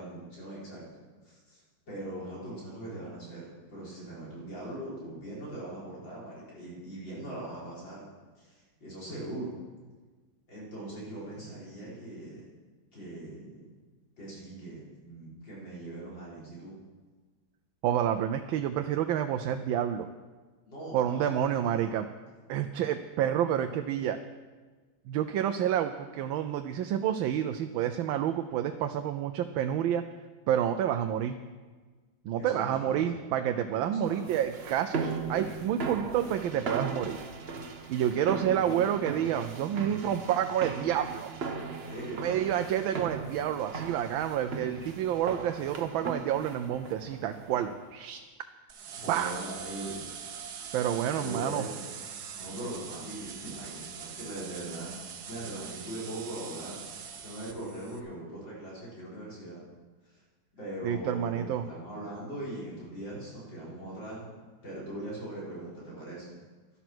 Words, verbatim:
función exacta. Pero ajá, tú no sabes lo que te van a hacer. Pero si se te mete un diablo, tú bien no te vas a portar, marica, y, y bien no la vas a pasar. Eso seguro. Entonces yo pensaría que, que, que sí, que, mm, que me lleve los aliens. ¿Y tú? Joder, la plena es que yo prefiero que me posea el diablo por un demonio, marica. Eh, che, perro, pero es que pilla. Yo quiero ser la, porque uno nos dice ser poseído, sí, puedes ser maluco, puedes pasar por muchas penurias, pero no te vas a morir. No te Eso vas es a verdad. morir. Para que te puedas Eso es morir verdad. de casos, hay muy poquitos para que te puedas morir. Y yo quiero ser el abuelo que diga, yo me di trompada con el diablo. Yo me di machete con el diablo, así bacano. El, el típico abuelo que se dio trompada con el diablo en el monte, así, tal cual. ¡Pah! Joda, marica. Pero bueno, hermano, Pero, no, pero papi, ay, es que de, de verdad, mira, de la tú le puedo colaborar. Me voy a correr porque voy por otra clase aquí en la universidad. listo, Pero hermanito. estamos hablando y en estos días nos tiramos otra tertulia sobre preguntas, ¿te parece?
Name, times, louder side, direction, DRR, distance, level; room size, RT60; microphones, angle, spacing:
voice 1, 0.0-8.0 8.4-9.6 10.5-12.4 12.9-13.7 14.2-16.7 20.6-21.9 32.4-33.1 33.7-34.2 41.9-42.5 48.9-50.0 51.1-51.9 52.3-54.9 55.3-59.6 60.0-60.2 60.5-64.3 64.6-66.3, right 1 dB, 70° left, -7 dB, 5.1 m, -41 dB
voice 2, 17.8-20.1 20.9-22.1 22.5-24.2 25.1-30.0 30.5-31.4 32.2-37.2 37.9-41.4 42.2-48.2 49.1-49.3 50.7-51.6 60.8-61.7, right 10 dB, 85° right, 7 dB, 1.4 m, -29 dB
sound 1, 34.0-47.9, right 4 dB, 45° right, 0.9 m, -38 dB
sound 2, 48.7-58.0, right 7 dB, 60° right, 1.4 m, -43 dB
12.5 x 11.5 x 6.1 m, 1.4 s
omnidirectional pair, 2.1 m